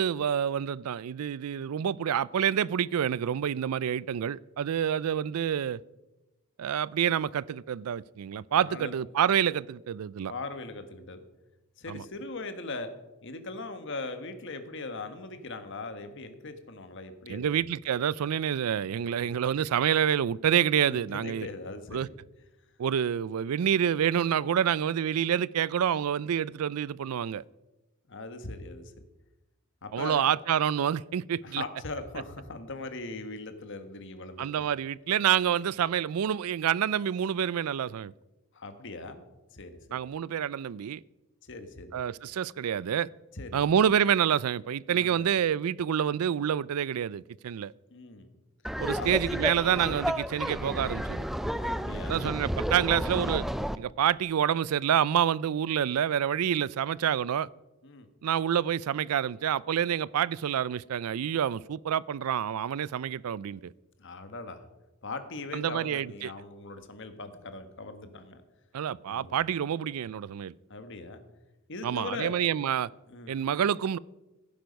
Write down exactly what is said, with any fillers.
வ வந்தது தான். இது இது ரொம்ப புடி அப்போலேருந்தே பிடிக்கும் எனக்கு ரொம்ப இந்த மாரி ஐட்டங்கள். அது அது வந்து அ அப்படியே நம்ம கத்துக்கிட்டது தான் வச்சுக்கங்களேன். பார்த்து கட்டு அழகு. பார்வையில கத்துக்கிட்டது இதெல்லாம். பார்வையில கத்துக்கிட்டது. சரி ஆமா. சிறு வயதில இதுக்கெல்லாம் உங்க வீட்ல எப்படி அத அனுமதிக்கிறாங்களா? அத எப்படி என்கரேஜ் பண்ணுவாங்களா? எப்படி எங்க அது? வீட்ல அதான் சொன்னேனே எங்கள எங்கள வந்து சமையல் அறையில உட்டதே கிடையாது. விட்டதே நாங்க கிடையாது. அது ஒரு சரி. ஒரு வெந்நீர் வேணும்னா கூட நாங்க வந்து வெளியிலேருந்து கேட்கணும். அவங்க வந்து எடுத்துட்டு வந்து இது பண்ணுவாங்க. அது சரி, அது சரி. அப்ப அவ்வளோ ஆச்சாரம்ன்னுவாங்க எங்க வீட்ல. ஆச்சாரம் அந்த மாரி இல்லத்துல இருந்து நீங்க அந்த வளர்ந்துருக்கீங்க. மாரி வீட்ல நாங்க வந்து சமையல் மூணு எங்க அண்ணன், தம்பி மூணு பேருமே நல்லா சமைப்போம். அப்படியா? சரி, சரி. நாங்க மூணு பேர் அண்ணன், தம்பி. சரி, சரி. அ சிஸ்டர்ஸ் கிடையாது. சரி, நாங்க மூணு பேருமே நல்லா சமைப்போம். இத்தனைக்கும் வந்து வீட்டுக்குள்ள வந்து உள்ள விட்டதே கிடையாது கிட்சன்ல. ம். ஒரு ஸ்டேஜ்க்கு மேல தான் நாங்க வந்து கிட்சனுக்கே போக ஆரம்பிச்சோம். அதான் சொன்னேனே பத்தாம் கிளாஸ்ல ஒரு எங்க பாட்டிக்கு உடம்பு சரியில்ல. அம்மா வந்து ஊர்ல இல்ல. வேற வழி இல்ல சமைச்சாகணும். ம். நான் உள்ள போய் சமைக்க ஆரம்பிச்சேன். அப்போலேருந்து எங்க பாட்டி சொல்ல ஆரம்பிச்சுட்டாங்க. "ஐய்யயோ! அவன் சூப்பரா பண்றான். அவன் அவனே சமைக்கட்டும்" அப்டின்ட்டு. அடடா! பாட்டியவே அந்த மாரி கவ நீ ஆயிடுச்சு. அவங்க உங்களோட சமையல் பார்த்து கர கவர்ந்துட்டாங்க. அல்ல பா ம். பாட்டிக்கு ரொம்ப பிடிக்கும் என்னோட சமையல். அப்படியா? இது ஆமா. தவிர அதே மாரி என் ம ம். என் மகளுக்கும்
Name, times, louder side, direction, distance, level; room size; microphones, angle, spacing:
voice 1, 0.0-5.8 6.6-10.3 11.9-12.0 17.3-21.5 21.9-22.1 22.8-27.4 29.9-31.6 34.4-38.1 39.9-41.0 41.9-43.1 43.5-47.7 48.8-51.2 52.1-53.4 53.8-57.5 58.2-63.7 65.5-66.3 68.7-70.5 71.8-72.9 73.3-74.0, right 9 dB, 90° right, 0.4 m, -27 dB
voice 2, 8.6-9.0 10.3-11.2 11.8-12.9 13.2-17.7 19.2-19.3 20.9-22.1 28.1-28.9 29.8-30.3 31.4-34.7 38.5-39.3 39.5-40.0 41.4-42.0 43.3-43.6 44.9-45.3 47.9-48.3 48.9-49.1 51.6-52.3 57.8-58.1 64.0-64.6 65.0-68.4 69.1-69.4 70.7-71.2 71.7-72.6 73.1-73.4, left 3 dB, 60° left, 1.4 m, -40 dB
Laughter, 48.6-53.7, equal, ahead, 0.3 m, -31 dB
16.0 x 9.1 x 5.3 m
head